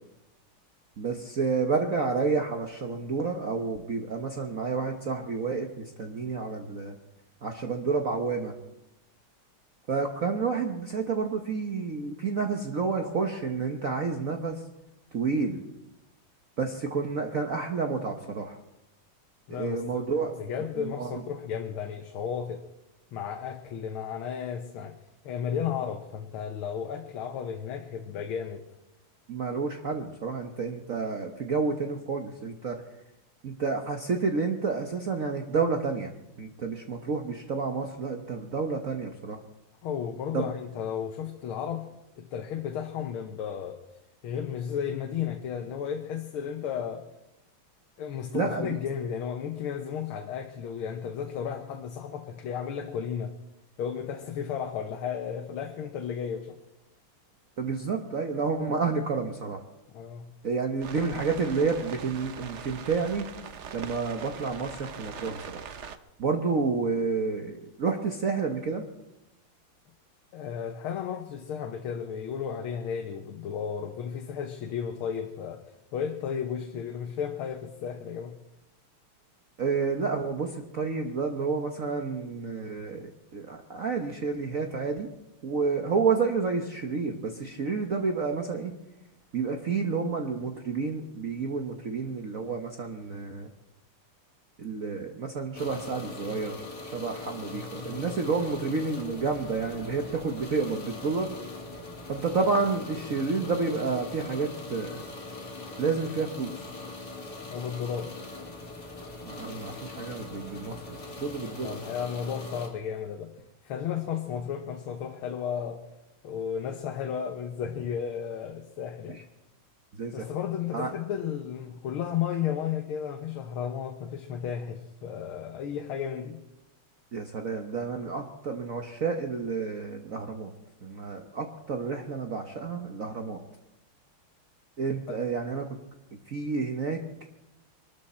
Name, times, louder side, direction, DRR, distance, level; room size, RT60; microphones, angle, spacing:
voice 1, 1.0-7.0 7.4-8.5 9.9-14.6 15.1-15.7 16.6-18.6 19.5-20.4 20.8-21.2 29.3-32.8 33.4-39.4 40.3-40.5 48.3-48.8 57.6-59.6 60.4-63.2 63.7-65.6 66.2-68.8 79.6-85.1 85.4-88.7 89.3-93.5 94.6-96.6 96.9-101.3 102.1-105.0 105.8-106.5 109.3-111.8 119.1-119.2 120.0-120.2 120.7-120.9 127.1-130.5 130.8-133.4 134.8-135.7 136.3-137.0, right 4 dB, 50° right, 4 dB, 1.2 m, -30 dB
voice 2, 19.5-22.6 23.1-24.9 25.2-28.6 39.8-41.9 42.2-43.8 44.2-47.1 48.0-53.3 53.8-56.6 59.9-60.3 70.3-75.6 75.9-78.4 107.5-108.1 111.6-113.3 113.6-115.8 116.2-119.2 120.1-126.4 135.1-135.2, left 8 dB, 75° left, 5 dB, 1.8 m, -33 dB
sound 1, 60.8-66.0, right 7 dB, 75° right, 0.6 m, -42 dB
sound 2, 95.5-112.7, left 3 dB, 45° left, 3.1 m, -41 dB
23.5 x 13.0 x 4.3 m, 0.93 s
omnidirectional pair, 2.4 m